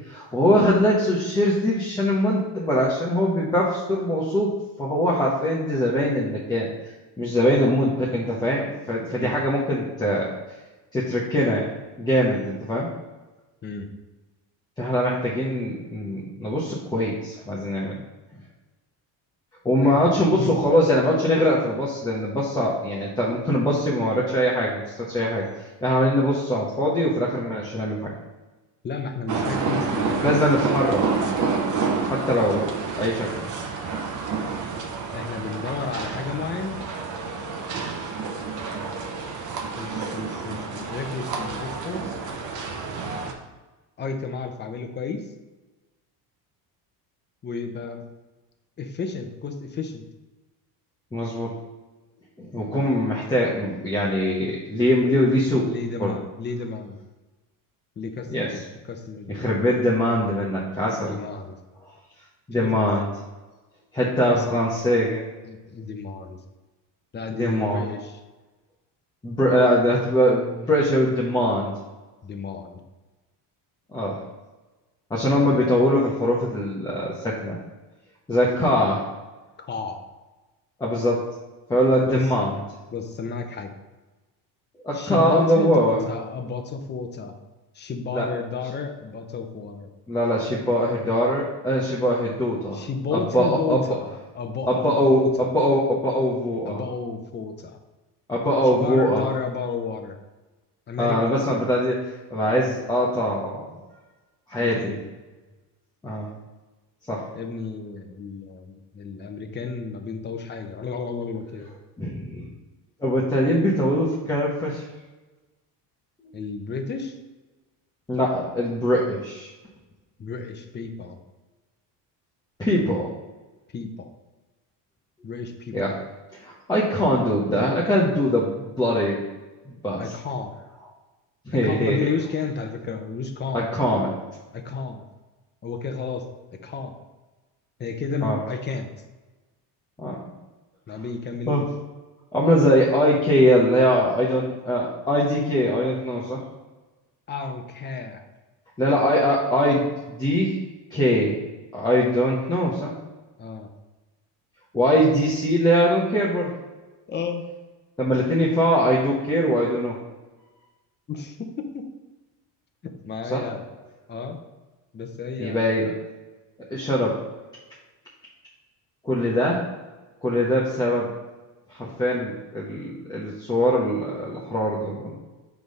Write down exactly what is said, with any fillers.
وهو واخد لايكس والشيرز دي في الشانل مالتيبل عشان هو بيبقى في ستور موثوق، فهو حرفيا دي زباين المكان مش زباين المنتج، انت فاهم؟ ف- فدي حاجه ممكن ت- تتركنا يعني جامد، انت فاهم؟ امم فاحنا محتاجين نبص كويس احنا عايزين نعمل إيه. وما نقعدش نبص وخلاص يعني، ما نقعدش نغرق في البص، لان البص ع- يعني انت ممكن البص يبقى ما وراكش اي حاجه، ما تستفادش اي حاجه، احنا عمالين نبص على الفاضي وفي الاخر مش هنعمل حاجه. لا، ما احنا محتاجين اصلا. لازم نتحرك حتى لو اي شكل. احنا بندور على حاجه معينه، مش مش مش محتاج ايتم اعرف اعمله كويس ويبقى efficient cost efficient. مظبوط. ويكون محتاج يعني ليه ليه ليه سوق ليه برضه. ديماند ليه ديماند ليه كاستمر يس كاستمر يخرب بيت ديماند منك عسل. ديماند ديماند حتى فرنسي ديماند لا دي ديماند بريتش بريشر ديماند ديماند اه عشان هم بيطولوا في الحروف الساكنه زي كا كا اه بالظبط، فيقول لك ديماند. بص سمعك حاجه. A She car on the wanted wall. water, a bottle of water. She bought her لا daughter a bottle of water. لا لا she bought her daughter uh, she bought her daughter She a bought her bo- a daughter bo- a a bottle of bottle a water. bottle a bottle of A water bottle of water. a She bottle of bought her water. daughter a bottle of water. And then آه it بس goes. البتاع دي انا عايز اقطع حياتي. اه صح. يا ابني ال- الامريكان ما بينطوش حاجه كده. طب التانيين بيطولوا في الكلام فشخ. البريتش لا البريتش British people people people British people. yeah I can't do that I can't do the bloody I bus can't I can't ما بيقولوش كانت على فكره، ما بيقولوش I can't can't I can't هو كده خلاص I can't هي كده اه I can't اه ما بيكملوش. طب عاملة زي I K L اللي هي I don't uh, I D K I don't know صح؟ I don't care. لا لا I I I D K I don't know صح؟ اه و I D C اللي هي I don't care برضه. اه لما الاتنين ينفعوا I do care و I don't know معايا صح؟ اه بس هي يبقى ايه؟ شرب كل ده كل ده بسبب حرفيا ال- الثوار ال- الأحرار دول.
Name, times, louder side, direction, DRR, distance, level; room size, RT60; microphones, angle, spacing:
voice 1, 0.1-6.7 7.2-10.3 10.9-11.7 12.0-12.9 14.8-17.9 19.6-25.5 25.8-28.1 30.2-31.1 32.1-33.5 51.1-51.5 52.4-55.7 56.0-56.1 58.3-58.5 59.3-61.2 62.5-63.0 63.9-65.2 67.3-67.8 69.2-71.7 73.9-74.2 75.1-77.6 78.3-79.1 80.8-81.3 81.7-82.6 84.8-86.0 88.1-88.3 90.1-92.8 93.1-93.8 94.7-96.8 98.3-99.3 101.0-103.6 104.5-105.0 106.0-106.3 107.1-107.2 112.0-112.5 113.0-114.8 118.1-119.5 122.6-123.1 125.7-125.9 126.3-129.2 129.8-130.0 131.5-132.1 133.5-134.1 138.2-138.4 140.0-140.3 141.5-141.6 142.3-146.4 148.8-150.5 150.9-151.4 151.7-152.9 154.7-156.5 158.0-160.0 163.3-163.4 165.4-165.9 166.7-167.2 169.0-169.6 170.2-171.1 171.7-175.2, equal, 10° left, -5 dB, 1.2 m, -22 dB
voice 2, 19.8-20.5 28.8-30.4 35.1-36.8 39.7-42.2 44.0-45.3 47.4-48.0 48.8-50.0 55.6-57.0 58.0-58.6 58.9-59.5 61.1-61.6 62.6-62.7 64.4-64.5 65.5-66.4 67.1-68.2 72.2-72.8 79.6-80.0 82.1-82.3 82.9-83.7 84.9-87.3 87.7-89.9 92.7-95.5 96.6-97.8 98.6-100.2 100.9-101.6 104.6-105.1 107.3-111.7 116.3-117.2 120.2-121.2 123.7-124.1 125.2-126.0 130.0-130.5 131.5-133.7 134.5-135.0 135.6-136.2 136.6-136.9 137.8-138.9 140.9-141.7 147.3-148.2 153.4-153.7 157.1-157.5 161.1-161.9 162.8-163.6 164.1-164.4 164.9-165.7, left 5 dB, 25° left, 5 dB, 0.7 m, -32 dB
sound 1, 29.3-43.3, right 4 dB, 45° right, 1.0 m, -29 dB
5.9 x 3.5 x 5.5 m, 1.2 s
cardioid pair, 115°, 42 cm